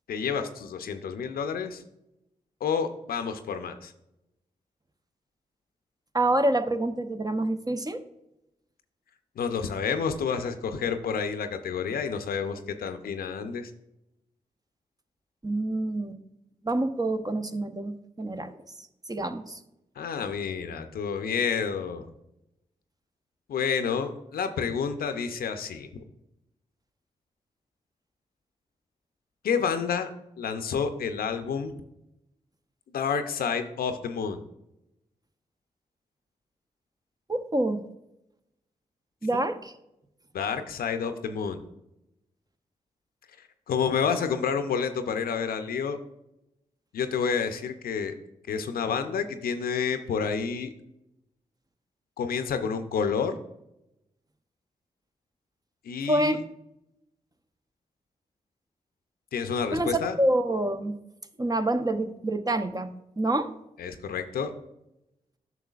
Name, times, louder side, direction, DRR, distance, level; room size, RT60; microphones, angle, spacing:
voice 1, 0.1-1.8 2.6-3.9 9.4-13.7 20.0-22.1 23.5-25.9 29.4-30.1 30.4-31.7 32.9-34.4 39.3-39.4 40.3-41.6 43.7-46.0 46.9-48.1 48.5-50.7 52.2-53.4 55.8-56.4 59.3-60.2 63.8-64.5, left 6 dB, 80° left, 8 dB, 0.6 m, -29 dB
voice 2, 6.1-8.0 15.4-16.2 16.6-18.5 19.1-19.6 37.3-37.8 39.2-39.7 56.1-56.4 59.7-61.0 61.4-62.9 63.2-63.5, right 1 dB, 25° right, 8 dB, 0.7 m, -27 dB
9.0 x 6.0 x 2.4 m, 0.86 s
supercardioid pair, 40°, 15 cm